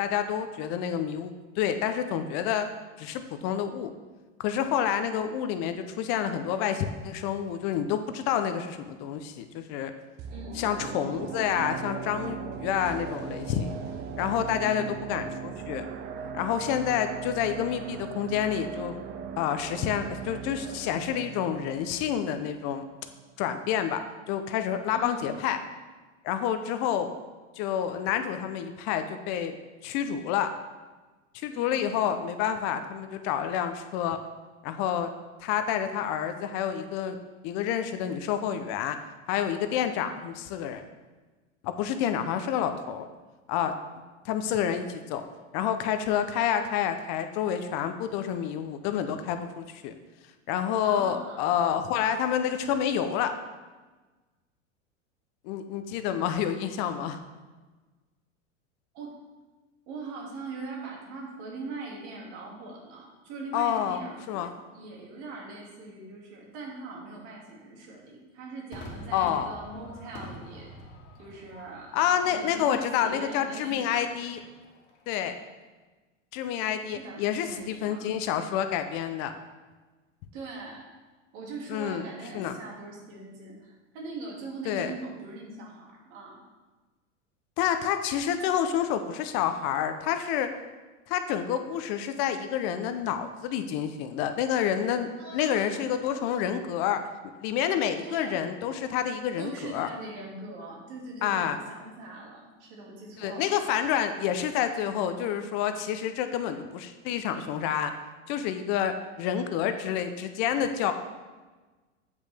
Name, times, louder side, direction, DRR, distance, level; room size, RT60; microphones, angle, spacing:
voice 1, 0.0-2.7 3.0-3.9 4.4-9.9 10.5-13.7 14.2-14.8 15.1-15.9 16.3-19.0 19.4-22.8 23.4-24.0 24.3-25.6 26.2-27.1 27.6-29.6 29.8-30.5 31.4-34.2 34.6-35.1 35.4-37.2 37.4-39.0 39.3-40.8 41.6-43.1 43.5-43.7 44.3-45.2 45.5-49.9 50.5-53.3 55.4-57.2 63.5-64.0 64.3-64.5 69.1-69.5 71.9-74.4 75.1-75.3 76.3-79.3 81.7-82.0 82.3-82.5 84.7-84.9 87.6-90.5 91.1-97.0 97.4-99.9 101.2-101.6 103.2-107.9 108.3-110.9, left 9 dB, 45° left, 8 dB, 0.6 m, -28 dB
sound 1, 10.2-23.3 23.6-23.7, right 6 dB, 30° right, 0.4 m, -39 dB
voice 2, 10.3-10.9 14.6-14.9 24.9-25.4 31.5-31.8 50.8-51.5 58.9-59.1 59.9-64.2 64.7-70.7 71.2-71.9 72.2-74.1 76.9-78.1 80.3-80.8 81.3-86.4 95.2-95.7 98.0-98.4 99.4-103.6, right 2 dB, 65° right, -1 dB, 2.2 m, -41 dB
Crowd / Fireworks, 68.7-75.3, left 1 dB, 70° left, 1.7 m, -47 dB
8.0 x 5.2 x 3.4 m, 1.3 s
hypercardioid pair, 120°, 37 cm